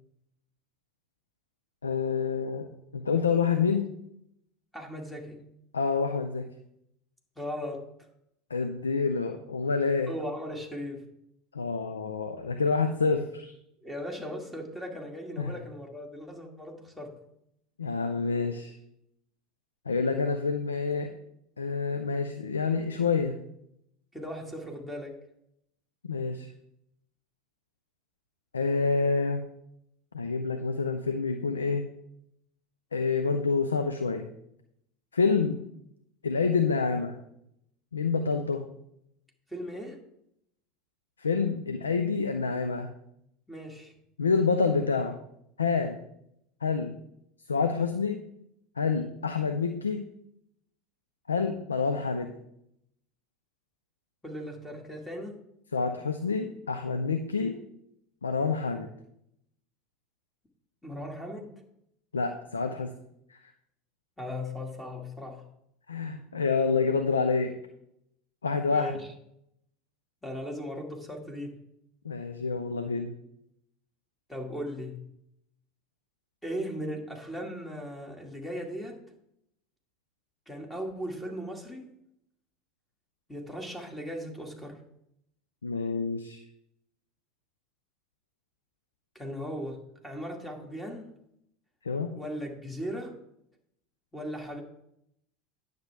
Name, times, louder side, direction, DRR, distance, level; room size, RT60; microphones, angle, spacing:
voice 1, 1.8-3.9 5.7-6.5 8.5-10.1 11.5-13.5 15.4-15.6 17.8-18.7 19.9-21.1 21.6-23.4 26.1-26.5 28.5-29.5 30.1-31.9 32.9-34.3 35.1-35.6 36.2-37.2 37.9-38.7 41.2-42.9 44.2-45.2 45.6-46.0 46.6-47.0 47.5-48.2 48.8-50.1 51.3-52.3 55.7-57.6 58.2-58.9 62.1-62.9 63.3-63.4 65.9-67.5 68.4-69.0 72.0-73.1 85.6-86.4 91.8-92.1, left 5 dB, 85° left, 7 dB, 0.5 m, -27 dB
voice 2, 4.7-5.4 7.4-7.9 10.1-11.0 13.8-17.1 24.1-25.2 39.5-40.0 43.5-43.9 54.2-55.4 60.8-61.5 64.2-65.5 68.7-69.1 70.2-71.6 74.3-75.1 76.4-79.0 80.5-81.9 83.3-84.8 89.2-91.1 92.2-93.1 94.1-94.6, equal, 10° left, 1 dB, 1.9 m, -38 dB
10.0 x 6.6 x 3.4 m, 0.77 s
figure-of-eight pair, 80°, 0 cm